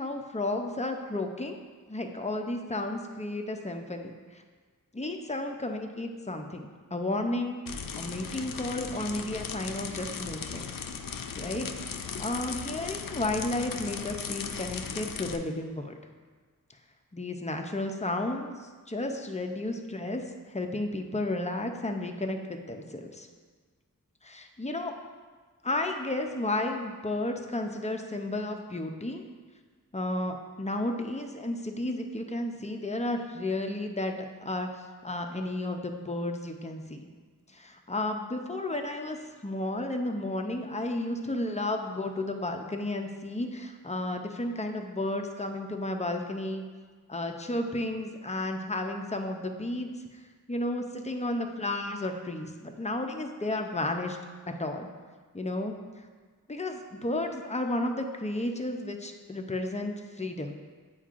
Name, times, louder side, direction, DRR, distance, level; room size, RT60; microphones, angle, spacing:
voice 1, 0.0-1.6 1.9-4.4 4.9-7.6 8.0-10.7 11.4-16.1 17.1-18.6 18.9-20.2 20.5-23.3 24.2-24.9 25.6-29.2 29.9-34.1 34.4-34.7 35.0-37.0 37.5-46.6 47.1-49.9 50.5-54.2 54.5-54.9 55.3-55.8 56.5-60.5, left 1 dB, 20° left, 4 dB, 0.5 m, -32 dB
sound 1, 7.7-15.4, left 6 dB, 70° left, 0.5 m, -37 dB
8.6 x 4.5 x 2.5 m, 1.5 s
wide cardioid pair, 70°, 35 cm